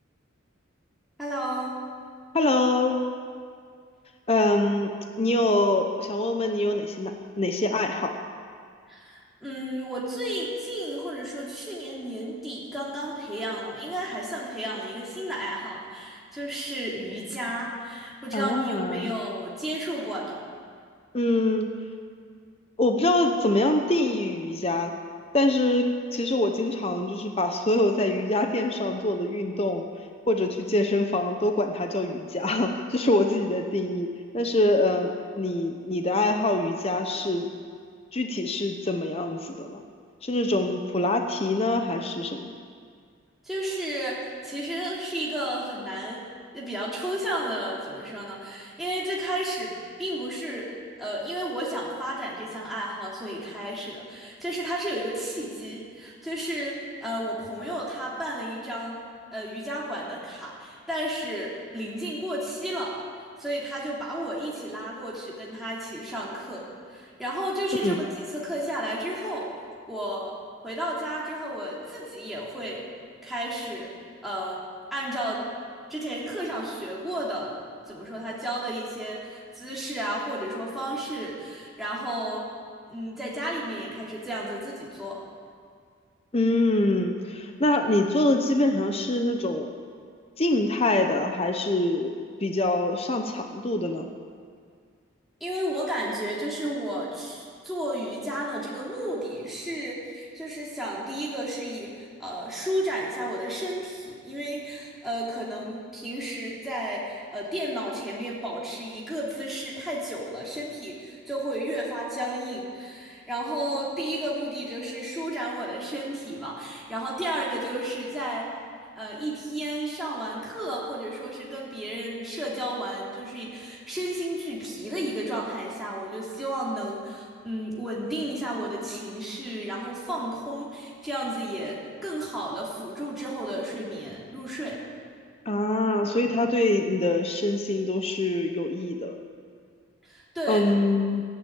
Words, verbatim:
Hello，Hello，嗯，你有想问问你有哪些哪哪些爱好？嗯，我最近或者说去年年底刚刚培养，应该还算培养了一个新的爱好，就是瑜伽。不知道你有没啊，有接触过呢？嗯，我不知道怎么样定义瑜伽，但是其实我经常就是把所有在瑜伽垫上做的运动，或者去健身房都管它叫瑜伽，这是我自己的定义。但是，呃，你你的爱好瑜伽是具体是怎么样子的呢？是那种普拉提呢，还是什么？就是其实是一个很难、呃比较抽象的，怎么说呢？因为最开始并不是呃，因为我想发展这项爱好，所以开始的。就是它是有一个契机，就是呃，我朋友他办了一张呃瑜伽馆的卡，但是临近过期了，所以他就把我一起拉过去跟他一起上课。然后就是这么几次课下来之后，我回到家之后，我自己也会开始呃，按照之前课上学过的，怎么说他教的一些姿势啊，或者说方式，然后嗯，在家里面也开始这样子自己做。嗯，那你做的基本上是那种静态的，还是比较上强度的呢？因为我感觉就是我去做瑜伽的这个目的是，就是想第一个是以呃舒展一下我的身体，因为呃可能平时在呃电脑前面保持一个姿势太久了，身体就会越发僵硬。然后第一个目的就是舒展我的身体嘛，然后第二个就是在呃一天上完课，或者说是跟别人社交完，就是身心俱疲的一个状态下，我就希望能嗯稳定一下我的情绪，然后放空，这样子也更好的辅助之后的睡眠入睡。啊，所以它对你的身心都是有益的。对，嗯，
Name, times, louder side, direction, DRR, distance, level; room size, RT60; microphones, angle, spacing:
voice 1, 1.2-1.7 8.9-20.4 43.4-46.3 46.5-50.7 51.0-59.0 59.3-63.0 63.4-69.5 69.9-70.3 70.6-72.8 73.2-73.9 74.2-74.6 74.9-75.4 75.9-77.5 77.9-82.5 82.9-85.2 95.4-118.5 119.0-134.8 140.0-140.7, right 1 dB, ahead, -7 dB, 3.1 m, -32 dB
voice 2, 2.3-3.0 4.3-8.1 18.3-19.1 21.1-21.7 22.8-24.9 25.3-29.8 30.3-34.1 34.3-37.5 38.1-39.8 40.2-42.5 67.8-68.0 86.3-89.7 90.4-92.1 92.4-94.1 135.5-139.2 140.5-141.2, left 2 dB, 30° left, 5 dB, 0.9 m, -25 dB
14.5 x 11.0 x 8.7 m, 2.1 s
head